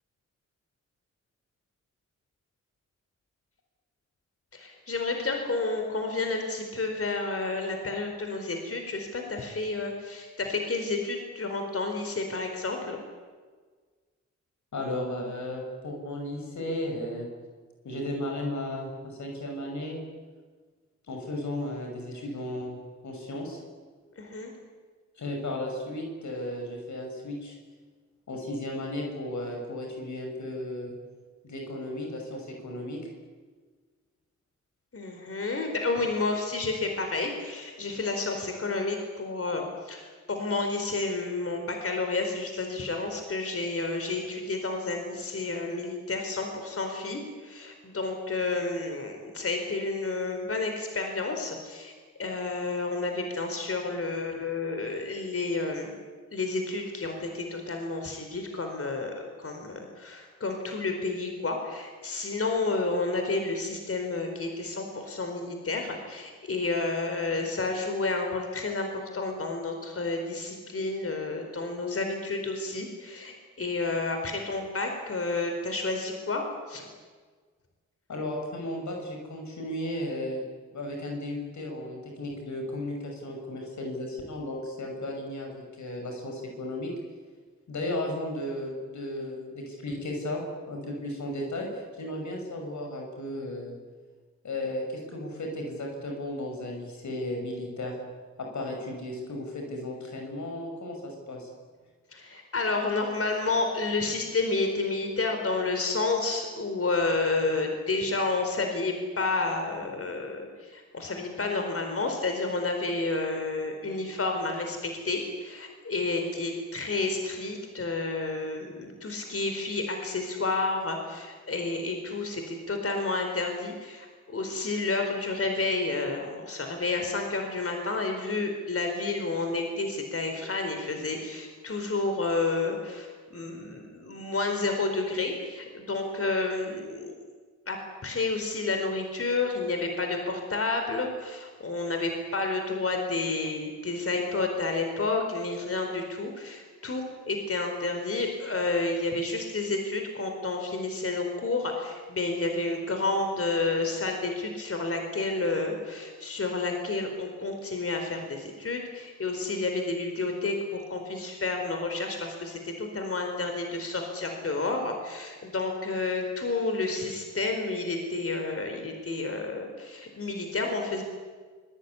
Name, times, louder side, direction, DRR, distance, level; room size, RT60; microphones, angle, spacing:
voice 1, 4.5-13.0 24.2-24.5 34.9-51.9 52.2-55.9 56.3-76.9 102.1-137.1 137.7-137.8 138.0-171.0, left 3 dB, 50° left, 4 dB, 4.6 m, -30 dB
voice 2, 14.7-17.3 17.8-20.0 21.1-22.8 23.0-23.6 25.2-27.6 28.3-30.9 31.4-33.0 78.1-80.4 80.7-86.9 87.7-90.4 90.7-93.7 94.4-97.9 98.4-101.5, left 1 dB, 80° left, 2 dB, 6.5 m, -34 dB
25.0 x 22.0 x 9.8 m, 1.5 s
wide cardioid pair, 95°, 29 cm